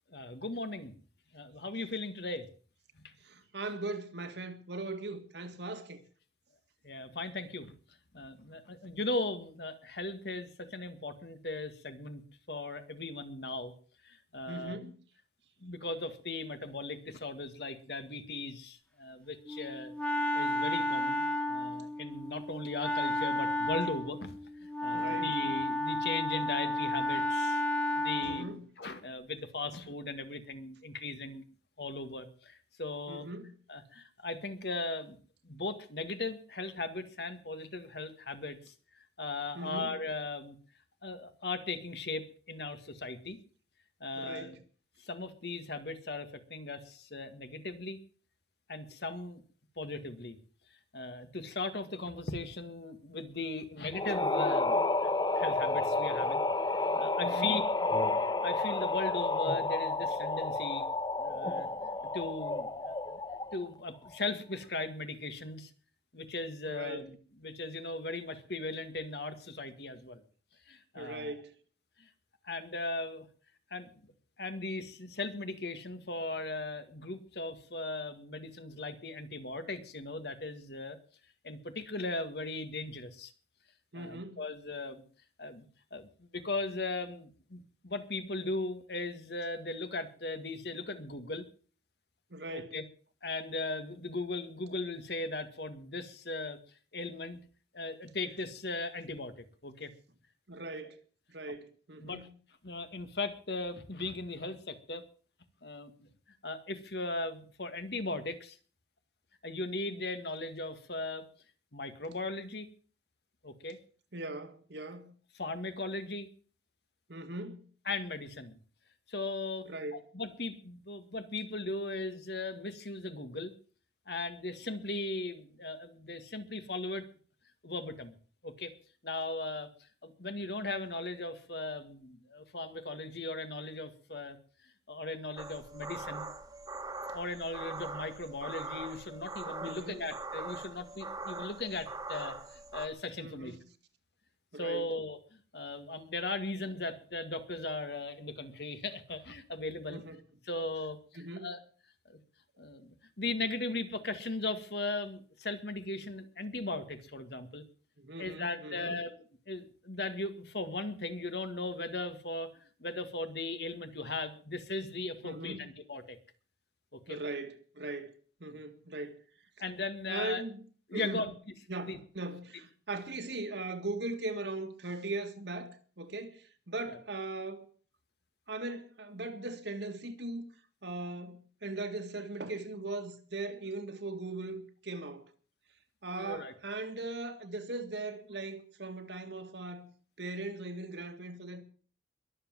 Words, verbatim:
Uh, good morning. Uh, how are you feeling today? I'm good, my friend. What about you? Thanks for asking. Yeah, fine, thank you. Uh, uh, you know, uh, health is such an important uh, segment for everyone now uh, Mm-hmm. because of the metabolic disorders like diabetes, uh, which uh, is very common uh, in not only our culture but world over. Uh, Right. the the change in dietary habits, the Mm-hmm. uh, with the fast food and everything increasing all over. So Mm-hmm. uh, I think uh, both negative health habits and positive health habits uh, are Mm-hmm. um, uh, are taking shape in our society. Uh, Right. some of these habits are affecting us uh, negatively and some positively. Uh, to start off the conversation with the negative um, health habits we are having, uh, I feel I feel the world over there is this tendency uh, to to uh, self-prescribed medications, which is uh, Right. which is you know very much prevalent in our society as well. Uh, Right. and uh, and and the self medication for uh, groups of uh, medicines like the antibiotics, you know, that is uh, in particular very dangerous uh, Mm-hmm. because uh, uh, uh, because um, what people do is uh, they look at uh, these they look at Google. Right. Okay, and uh, the Google Google will say that for this uh, ailment, uh, take this uh, antibiotic. Okay, Right. Right. but Mm-hmm. uh, in fact, uh, being in the health sector, uh, uh, if uh, for antibiotics, uh, you need a knowledge of uh, microbiology, okay, Yeah. Yeah. pharmacology, Mm-hmm. and medicine. So Right. what people what people do is uh, misuse the Google, and they simply uh, they simply follow it verbatim. Okay. Now, uh, when you don't have a knowledge of um, pharmacology or a knowledge of uh, or a knowledge of medicine or a knowledge of microbiology, you should not even be looking at uh, you should not be even looking at uh, uh, such information. Mm-hmm. Right. So uh, um, there are reasons that uh, doctors are uh, in the country available. Mm-hmm. So Mm-hmm. uh, uh, the negative repercussions of um, self-medication antibiotics, for example, is Mm-hmm. that Mm-hmm. uh, is that you, for one thing, you don't know whether for whether for the ailment you have, this is the appropriate Mm-hmm. antibiotic. Okay, Right. Right. Mm-hmm. Right. and then uh, And yeah, go on, please, yeah, please, no. please. Actually, see, uh, Google came around thirty years back, okay? Yeah, But uh, I mean, uh, but this tendency to uh, indulge in self-medication was there even before Google came out. You're Uh, right. and uh, this is there like from a time of our parents or even grandparents for that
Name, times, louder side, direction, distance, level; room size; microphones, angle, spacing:
voice 1, 0.1-1.0 1.3-2.5 3.0-3.1 6.8-7.8 8.1-12.2 12.5-13.7 14.0-14.9 15.6-19.9 20.3-21.2 21.5-24.4 24.6-27.7 27.9-31.4 31.8-33.3 33.7-35.2 35.4-40.6 41.0-43.4 44.0-44.6 45.0-48.0 48.7-49.4 49.8-50.4 50.9-56.5 57.0-57.6 58.4-60.8 61.2-61.7 62.1-63.2 63.5-65.7 66.1-70.2 70.7-71.3 72.0-72.1 72.4-73.3 73.7-74.1 74.4-81.0 81.4-83.3 83.9-85.0 85.4-85.7 85.9-91.5 92.5-92.8 93.2-96.6 96.9-97.4 97.7-99.9 102.0-102.3 102.6-105.0 105.6-106.1 106.4-108.6 109.4-111.3 111.7-112.7 113.4-113.8 115.3-116.3 117.9-118.6 119.1-123.5 124.1-127.1 127.6-128.1 128.4-128.7 129.0-129.7 130.0-134.4 134.9-136.3 137.1-143.5 144.6-151.6 152.1-152.2 152.6-157.6 158.2-159.1 159.5-166.2 166.9-167.2 169.6-170.4 170.9-171.3 171.9-172.0 176.9-177.0 186.1-186.5, left 2 dB, 65° left, 2.0 m, -38 dB
voice 2, 3.2-6.0 14.5-14.9 24.9-25.3 28.2-28.6 33.1-33.5 39.6-39.9 44.2-44.6 57.2-57.6 66.7-67.0 71.0-71.6 83.9-84.4 92.3-92.7 100.5-101.0 101.3-102.3 114.1-115.1 117.1-117.7 119.6-120.0 139.6-140.0 143.2-143.6 144.5-144.9 149.9-150.2 151.2-151.5 158.0-159.0 165.2-165.7 167.1-168.1 168.4-169.2 170.1-170.6 170.9-171.2 171.7-176.3 176.7-177.7 178.5-180.4 180.8-185.3 186.0-189.9 190.2-191.6, right 2 dB, 70° right, 2.1 m, -39 dB
Wind instrument woodwind instrument, 19.4-28.5, left 1 dB, 5° left, 1.3 m, -32 dB
sound 1, 53.9-63.7, left 2 dB, 25° left, 0.8 m, -31 dB
sound 2, 135.4-142.9, right 3 dB, 20° right, 1.6 m, -42 dB
22.0 x 7.6 x 7.6 m
head